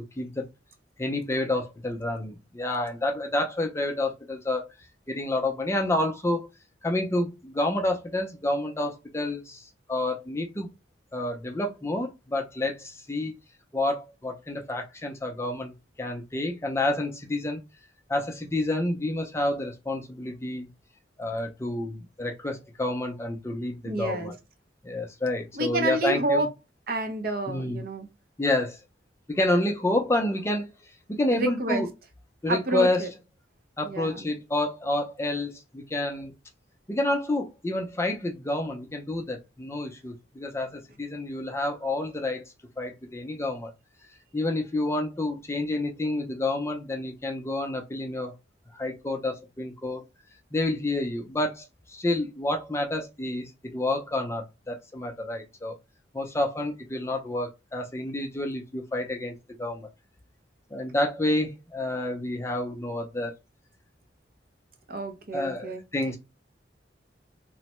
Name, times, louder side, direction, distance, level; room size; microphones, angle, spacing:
voice 1, 1.0-4.7 5.1-6.5 6.8-10.7 11.1-13.3 13.7-17.6 18.1-20.7 21.2-24.3 24.8-26.4 27.5-27.8 28.4-28.8 29.3-30.7 31.1-31.9 32.4-33.1 33.8-36.3 36.9-42.4 42.8-43.7 44.3-48.3 48.7-50.0 50.5-55.8 56.1-59.9 60.7-63.3 65.3-66.2, left 1 dB, 15° left, 0.5 m, -29 dB
voice 2, 23.8-24.3 25.5-26.5 26.9-28.1 31.3-31.8 32.5-33.1 33.8-34.3 64.9-65.8, right 2 dB, 50° right, 0.6 m, -29 dB
3.0 x 2.1 x 2.9 m
head